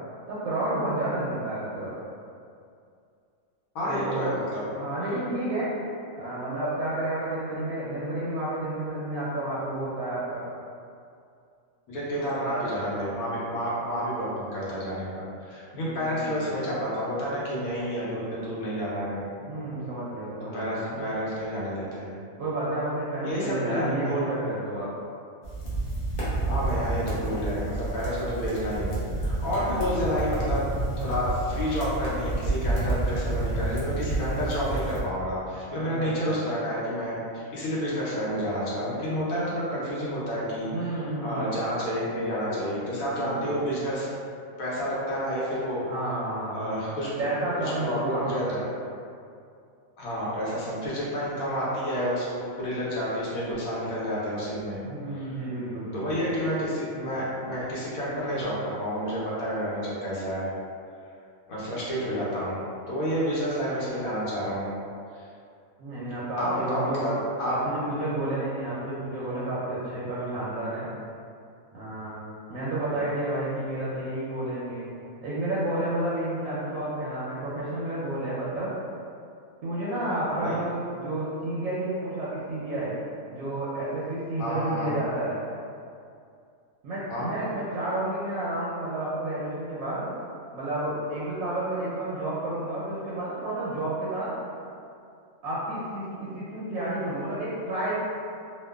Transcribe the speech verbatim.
तो क्रॉस बहुत ज्यादा मिलता है मतलब। हाँ ये तो है तो मतलब। हाँ लेकिन ठीक है। आ, मतलब कर रहे हैं और जनवरी में, जनवरी में वहाँ पे जम्मू कश्मीर में आपका वहाँ पे वो होता है आपका। मुझे केदारनाथ भी जाना है भाई, वहाँ भी वहाँ वहाँ भी बहुत मन करता है जाने का, लेकिन पैरेंट्स की वजह से नहीं जा पाता, होता है ना कि नहीं अभी उतने दूर नहीं जाना है, हम्म समझ गया समझ तो गया, कोई पेरेंट्स बात नहीं। पेरेंट्स नहीं जाने देते। कोई बात नहीं, आप अपनी फैमिली यही के सब है। लिए वो एफर्ट करते हो आप। हाँ भाई हाँ, ये तो गुड है, मतलब पेरेंट्स को तो भेजना ही है। और भी गोल्स है भाई, मतलब थोड़ा फ्री जॉब करनी है, किसी के अंडर प्रेशर में नहीं करना, लेकिन मैं किसी के अंडर जॉब नहीं कर पाऊंगा, क्योंकि मेरा नेचर उस तरह का है कि मैं इसीलिए बिजनेस लाइन में जाना चाह रहा हूँ। लेकिन होता है ना, थोड़ा कंफ्यूजिंग होता है कि हम्म हम्म हम्म अ, हम्म। जाना चाहिए कि नहीं जाना चाहिए। जैसे आप जानते हो बिजनेस पैसा लगता है भाई, फिर वो हाँ हाँ हाँ हाँ। अ, कुछ पैसा से कुछ समय प्रॉब्लम दूर हो जाता है। हाँ पैसा समय, फिर जितना इनकम आती है बस वो पूरी लग जाती है, उसमें कुछ साल निकल जाता है उसी में। हम्म जी बिल्कुल तो बिल्कुल। वही है कि मैं किसी मैं मैं किसी के अंडर नहीं जॉब कर पाऊंगा, मुझे पता है मेरा नेचर कैसा है, मैं फ्रस्ट्रेट हो जाता हूँ। तो वही है, बिजनेस लाइन में इसलिए जाना चाह रहा हूँ मैं। नहीं नहीं, आप आप आपके बताओ, जो मतलब आप। आपने जो फ्यूचर गोल है, नहीं नहीं आपके जो फ्यूचर गोल है काफ़ी अच्छे हैं, काफ़ी शानदार हैं। आ, मैंने तो बता ही दिया भाई कि मेरा तो यही गोल है कि एक मेरा गोल है, मतलब एक मैं आपको थोड़ा क्या नाम है प्रोफेशनल मेरा गोल है, मतलब कि मुझे ना अपना बताइए। जो जो सीजीएल की जो पोस्ट आती है, सीजीआई, जो एसएससी हाँ सीजीएल में हाँ दिया हाँ जाता है, मैं हाँ मैं मैं चाह रहा हूँ कि मैं अराउंड मतलब आफ्टर ग्रेजुएशन के बाद, मतलब एक दो सालों में एक दो साल जॉब करूंगा, फिर उसके बाद थोड़ा ना जॉब के साथ आपकी इस चीज की इस चीज की भी तैयारी करूँ, मतलब एक ट्रायल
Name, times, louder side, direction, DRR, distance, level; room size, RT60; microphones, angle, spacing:
voice 1, 0.3-1.9 3.9-4.4 4.7-5.7 6.1-10.4 12.1-12.7 15.7-16.6 19.4-21.0 22.4-24.9 27.1-27.3 29.4-30.1 35.8-36.4 40.6-41.7 43.1-43.6 45.8-46.6 47.2-48.7 54.8-56.5 65.8-67.0 67.4-70.9 71.7-72.2 72.5-74.9 75.2-78.8 79.6-82.9 83.3-85.4 86.8-90.1 90.5-94.4 95.4-97.9, right 1 dB, 85° right, -8 dB, 1.0 m, -31 dB
voice 2, 3.7-4.6 11.9-19.2 20.5-22.1 23.2-24.2 26.5-30.7 31.0-40.7 41.2-44.1 44.6-45.8 46.5-47.1 47.8-48.6 50.0-54.8 55.1-55.4 55.9-60.5 61.5-62.6 62.9-64.7 66.4-67.5 72.9-73.1 80.3-80.6 84.4-84.9 87.1-87.3, equal, 80° left, -7 dB, 1.2 m, -30 dB
sound 1, 25.4-35.0, right 2 dB, 50° left, 0.6 m, -29 dB
3.0 x 2.1 x 2.2 m, 2.4 s
omnidirectional pair, 1.4 m